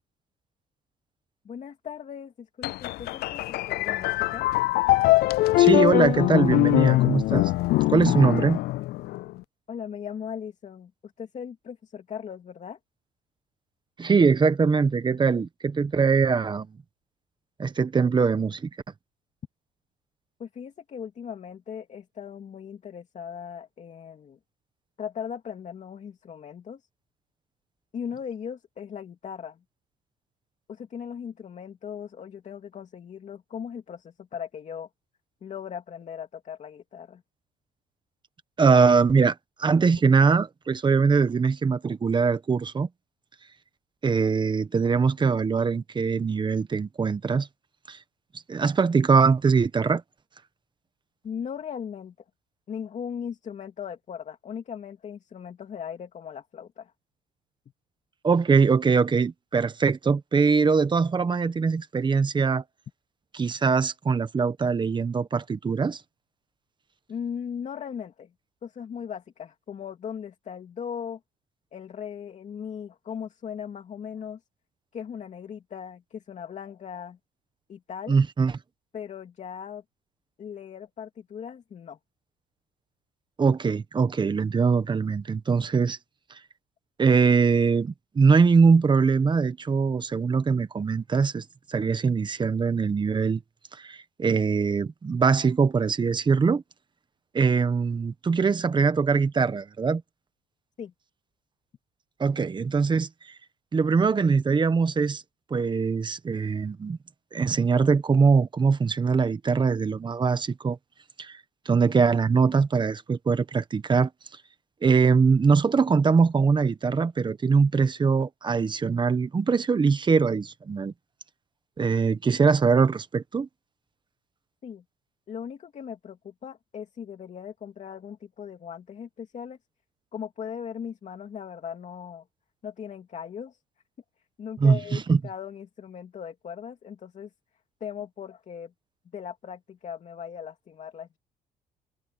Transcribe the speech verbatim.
Buenas tardes, disculpe, ¿puedo ser consultor de música? Sí, hola, ¿qué tal? Bienvenida, ¿cómo estás? ¿Cuál es tu nombre? Hola, me llamo Alison. Usted es el profesor Carlos, ¿verdad? Sí, exactamente, ¿qué tal? ¿Qué te trae a, a este templo de música? Pues fíjese que últimamente he estado muy interesada en tratar de aprender nuevos instrumentos y uno de ellos es la guitarra. ¿Usted tiene los instrumentos o yo tengo que conseguirlos? ¿Cómo es el proceso para que yo logre aprender a tocar la guitarra? Ah, mira, antes que nada, pues obviamente te tienes que matricular al curso. Eh, tendríamos que evaluar en qué nivel te encuentras. ¿Has practicado antes guitarra? No realmente, ningún instrumento de cuerda, únicamente instrumentos de aire como la flauta. Ok, ok, ok, perfecto, pero de todas formas ya tienes experiencia quizás con la flauta leyendo partituras. Mm, No realmente, cosas muy básicas, como dónde está el do, el re, el mi, cómo suena más o menos, qué es una negrita, qué es una blanca y tal, Ujú. pero ya leer partituras, no. Ok, ok, lo entiendo totalmente. Entonces... Eh, no hay ningún problema, de hecho, según lo que me comentas, est- estarías iniciando en el nivel eh, básico, por así decirlo. Em, tú quieres aprender a tocar guitarra, ¿verdad? Sí, Ok, entonces lo primero que necesitaríamos es, pues, eh, enseñarte cómo, cómo funciona la guitarra desde lo más básico, dónde quedan las notas para después poder practicar. Eh, nosotros contamos con una guitarra, pero tiene un precio adicional, un precio ligero adicional. Eh, quisiera saber al respecto. sí. Lo único que me preocupa es si debería de comprar algún tipo de guantes especiales. Como puede ver, mis manos, la verdad, no, no tienen callos. Nunca he tocado un instrumento de cuerdas, entonces temo porque de la práctica me vaya a lastimar la...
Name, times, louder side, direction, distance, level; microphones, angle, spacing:
voice 1, 1.4-4.5 9.7-12.8 15.1-15.2 20.4-24.4 25.0-26.8 27.9-29.6 30.7-34.9 35.4-37.2 51.2-52.1 52.7-56.9 67.1-68.3 68.6-71.2 71.7-74.4 74.9-77.2 77.7-78.2 78.9-79.8 80.4-82.0 100.8-100.9 124.6-124.8 125.3-129.6 130.1-132.2 132.6-133.6 134.4-137.3 137.8-138.7 139.1-141.2, left 8 dB, 45° left, 2.5 m, -38 dB
sound 1, 2.6-9.3, left 17 dB, 70° left, 0.4 m, -22 dB
voice 2, 5.6-7.5 7.9-8.6 14.0-16.7 17.6-18.7 38.6-42.9 44.0-47.5 47.9-48.0 48.5-50.0 58.2-62.6 63.4-66.0 78.1-78.5 83.4-86.0 87.0-93.4 93.8-96.6 97.3-100.0 102.2-103.1 103.7-105.2 105.5-107.0 107.3-110.8 111.2-111.4 111.6-114.1 114.8-120.9 121.8-123.5 134.6-135.2, right 5 dB, 25° right, 1.4 m, -22 dB
cardioid pair, 110°, 17 cm